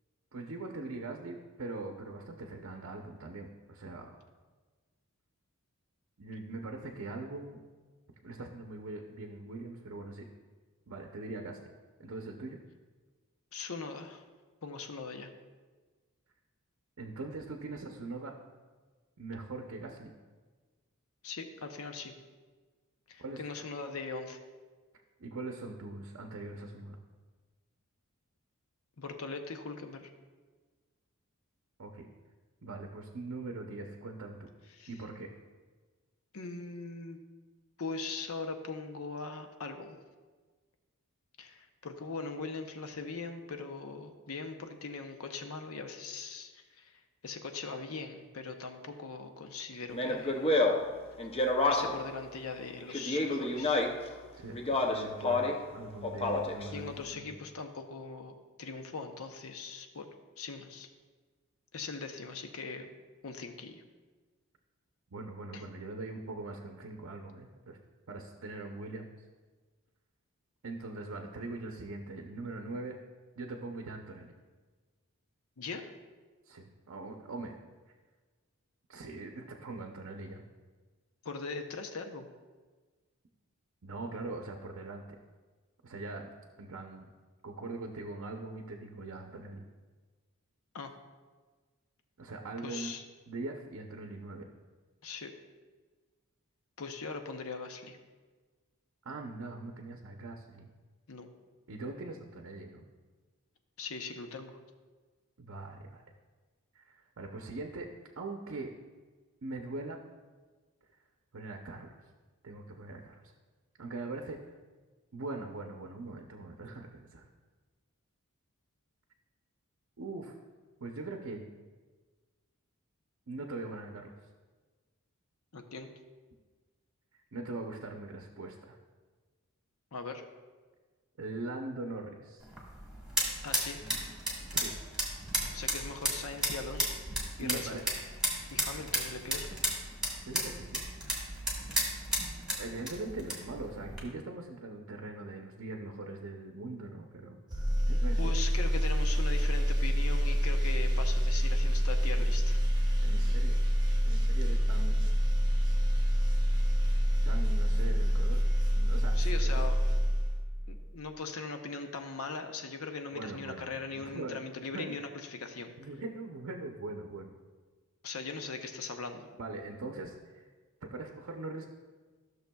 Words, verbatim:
Pues yo igual te diría Gasly, pero, pero bastante cercana a Albon también. O sea, me parece que Albon lo está haciendo muy bue- bien en Williams, pero bueno, sí. Vale, te diría Gasly. Entonces el tuyo. Tsunoda. Pongo Tsunoda ya. Entonces tú tienes a Tsunoda mejor que Gasly. Sí, al final sí. ¿Cuáles Tengo son? Tsunoda de once. ¿Y cuáles son tus anteriores a Tsunoda? Bortoleto y Hulkenberg. Ok. Vale, pues número diez, cuéntame tú. ¿Y por qué? Mm, pues ahora pongo a Albon. Porque bueno, Williams lo hace bien, pero bien porque tiene un coche malo y a veces ese coche va bien, pero tampoco considero Men of goodwill and generosity por delante ya de los should be able to unite regardless of party or politics. Y en otros equipos tampoco triunfó, entonces, bueno, sin más. Es el décimo, así que un cinquillo. Bueno, bueno, bueno, yo le doy un poco más que un cinco a Albon, ¿eh? Para tener a un Williams. Entonces, vale, te digo yo el siguiente, el número nueve, yo te pongo ya Antonelli. ¿Ya? Sí, hombre. Sí, te pongo Antonelli ya. ¿Por detrás de Albon? No, claro, o sea, por delante. O sea, ya, en plan, concuerdo contigo en Albon y te digo ya Antonelli. Ah. O sea, Albon pues... diez y Antonelli nueve. Sí. Pues yo ahora pondría a Gasly. Ah, no, no tenías a Gasly. No. ¿Y tú tienes a Antonelli, no? Sí, sí que lo tengo. Vale, vale. Vale, pues siguiente, aunque me duela poner a Carlos. Tengo que poner a Carlos. Aunque me parece... Bueno, bueno, bueno, un momento, un momento, déjame pensar. Uf, pues yo creo que... No te voy a poner a Carlos. ¿A quién? No te va a gustar mi respuesta. A ver. Lando Norris. ¿Ah, sí? Sí. O sea que es mejor Sainz y Alonso. Y Russell. Y Hamilton y Leclerc. Sí, sí, sí. Evidentemente no es malo. O sea, aquí ya estamos entrando en un terreno de los diez mejores del mundo, ¿no? Pero... Pues creo que tenemos una diferente opinión y creo que paso de seguir haciendo esta tier list. ¿En serio? ¿En serio de tan... tan, no sé, el color? O sea... Sí, o sea... No puedes tener una opinión tan mala, o sea, yo creo que no miras bueno, ni una bueno, carrera, ni un bueno, entrenamiento libre, bueno, ni una clasificación. Bueno, bueno, bueno, bueno. O sea, yo no sé de qué estás hablando. Vale, entonces, ¿te parece mejor Norris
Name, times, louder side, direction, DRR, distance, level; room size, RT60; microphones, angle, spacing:
voice 1, 0.3-4.2 6.2-7.6 8.2-10.3 10.9-11.6 12.0-12.6 17.0-18.3 19.2-20.1 23.2-23.4 25.2-27.0 31.8-32.1 32.6-34.5 34.9-35.3 54.4-54.5 54.9-57.3 65.1-67.8 68.1-69.1 70.6-73.0 73.4-74.3 76.5-77.6 78.9-80.4 83.8-85.0 85.8-86.3 86.6-87.1 87.4-89.6 92.2-92.9 93.3-94.5 99.0-100.7 101.7-102.8 105.4-106.0 106.7-107.9 108.2-108.7 109.4-110.0 111.3-111.9 112.4-113.3 113.8-114.4 115.1-117.2 120.0-120.4 120.8-121.4 123.3-124.1 127.3-128.8 131.2-132.5 134.5-134.7 137.4-137.8 138.7-138.8 140.3-140.8 142.6-147.4 147.9-148.3 153.0-153.6 154.0-155.2 157.2-159.3 163.1-164.4 164.7-164.9 165.8-167.3 169.3-170.5 170.8-171.7, right 2 dB, 65° right, 3 dB, 0.7 m, -41 dB
voice 2, 13.5-14.2 14.6-15.3 21.2-22.1 23.1-24.4 29.0-30.1 34.7-34.9 36.3-37.2 37.8-40.0 41.4-46.9 47.2-50.5 51.6-53.8 56.7-60.9 61.7-62.9 63.2-63.8 65.5-65.6 75.6-75.9 81.2-82.3 90.7-90.9 92.6-93.0 95.0-95.3 96.8-98.0 101.1-101.3 103.8-104.6 125.5-125.9 129.9-130.2 133.4-133.9 135.5-137.0 137.4-137.8 138.5-139.5 141.0-141.1 148.2-152.6 159.1-159.8 160.7-165.7 168.0-169.3, left 4 dB, 70° left, 6 dB, 0.7 m, -40 dB
Speech, 49.9-52.1 52.9-54.1 54.5-55.6 56.0-56.7, left 2 dB, 25° left, 0.5 m, -29 dB
sound 1, 132.4-144.0, right 1 dB, 5° right, 1.5 m, -35 dB
sound 2, 147.5-160.9, equal, 20° right, 0.9 m, -27 dB
14.0 x 6.4 x 2.3 m, 1.4 s
head